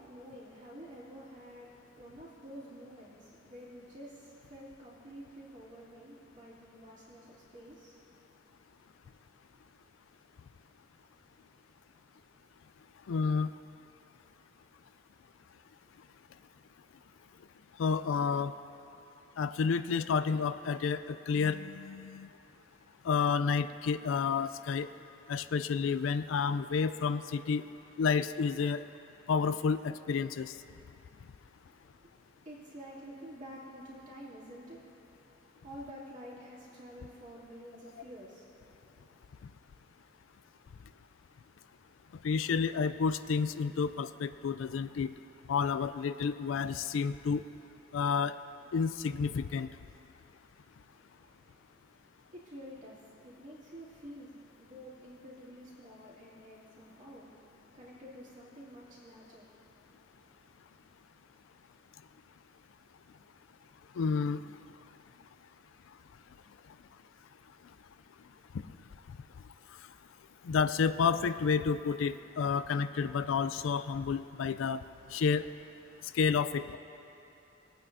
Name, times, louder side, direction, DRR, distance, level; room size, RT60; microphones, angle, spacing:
voice 1, 0.0-8.4 9.5-9.6 31.6-39.2 50.9-60.5, equal, 40° right, -8 dB, 2.7 m, -50 dB
voice 2, 13.1-13.5 17.8-18.5 19.4-22.3 23.0-24.9 25.3-27.6 28.0-28.8 29.3-30.5 39.4-39.5 42.2-45.1 45.5-47.4 47.9-48.4 48.7-49.7 64.0-64.5 70.4-74.8 75.1-75.5 76.1-76.8, left 5 dB, 85° left, 13 dB, 0.4 m, -30 dB
21.5 x 8.8 x 2.7 m, 3.0 s
head